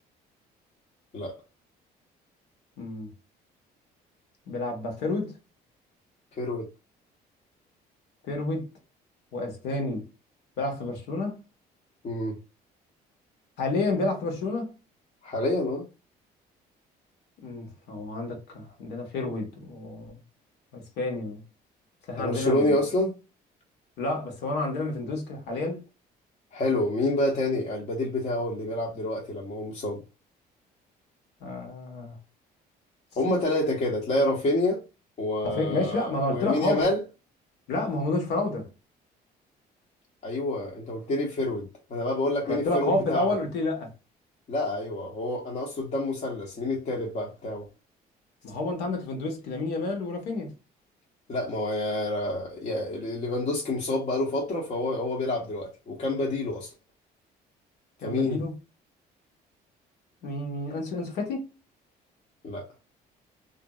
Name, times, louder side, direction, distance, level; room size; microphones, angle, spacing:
voice 1, 2.8-3.1 4.5-5.3 8.3-8.7 9.3-10.1 10.6-11.4 13.6-14.7 17.4-20.2 20.7-21.4 22.1-22.8 24.0-25.8 31.4-32.2 35.4-36.9 37.7-38.7 42.5-43.9 48.4-50.5 58.0-58.5 60.2-61.5, left 2 dB, 85° left, 1.1 m, -30 dB
voice 2, 6.3-6.7 12.0-12.4 15.2-15.8 22.2-23.2 26.5-30.0 33.2-34.8 35.2-37.0 40.2-43.4 44.5-47.7 51.3-56.7 58.0-58.4 62.4-62.7, left 2 dB, 40° left, 0.8 m, -28 dB
2.9 x 2.6 x 2.2 m
cardioid pair, 110°, 17 cm